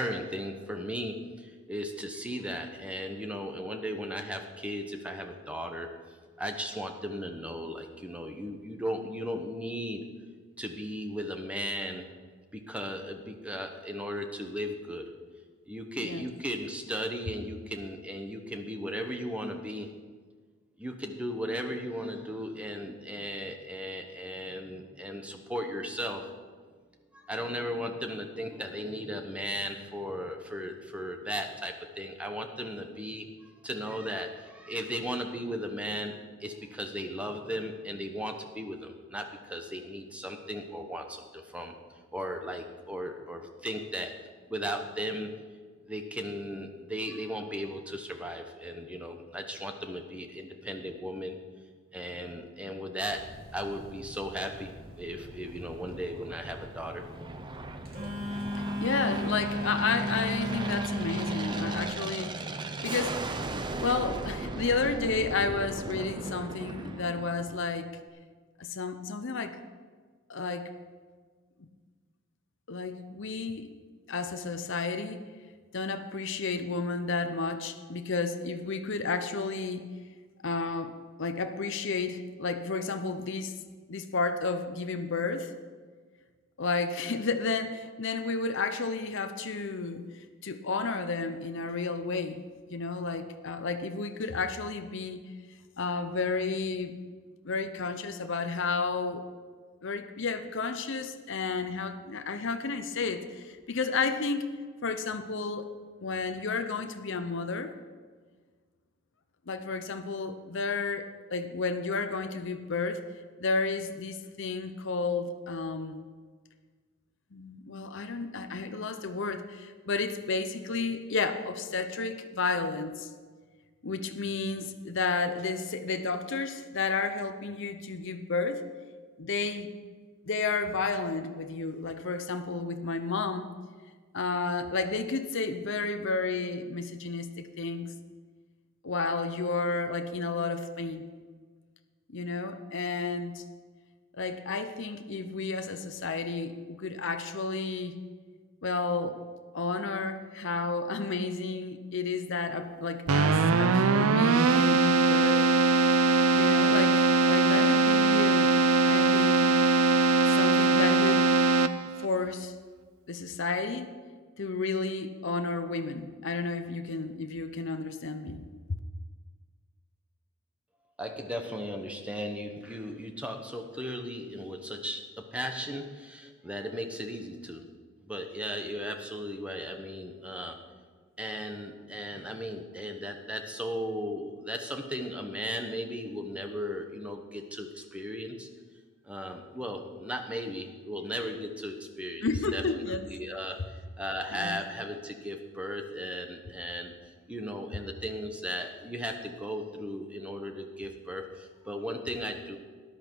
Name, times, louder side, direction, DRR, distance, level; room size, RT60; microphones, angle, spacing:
voice 1, 0.0-5.9 6.4-10.0 10.6-12.1 12.5-15.1 15.7-19.9 20.8-26.3 27.1-41.7 42.1-44.1 44.5-45.3 45.9-51.4 51.9-57.1 171.0-177.6 178.0-180.6 181.2-188.5 189.0-192.3 192.5-192.6 193.1-196.9 197.3-202.6, equal, 5° right, 5 dB, 1.0 m, -36 dB
Telephone, 53.0-61.9, equal, 45° right, 2.8 m, -37 dB
Aircraft, 55.1-67.8, right 2 dB, 20° right, 0.6 m, -38 dB
voice 2, 58.8-62.4 62.8-63.3 63.8-67.9 68.6-69.6 70.3-70.7 72.7-73.7 74.1-75.2 75.7-79.9 80.4-80.9 81.2-83.5 83.9-85.5 86.6-90.0 90.4-92.4 92.7-95.2 95.8-96.9 97.4-99.2 99.8-104.4 104.8-105.7 106.0-107.7 109.5-113.0 113.4-116.0 117.3-123.1 123.8-128.6 129.2-129.7 130.2-133.5 134.1-137.9 138.8-141.0 142.1-143.4 144.2-148.0 148.6-149.2 149.5-155.5 156.3-158.5 158.9-159.4 160.3-161.3 162.0-162.5 163.1-163.9 164.4-168.4 192.2-193.1 194.3-194.6, left 4 dB, 60° left, 8 dB, 0.7 m, -32 dB
Keyboard (musical), 153.1-162.1, right 3 dB, 90° right, 0.5 m, -22 dB
13.0 x 11.0 x 4.6 m, 1.5 s
head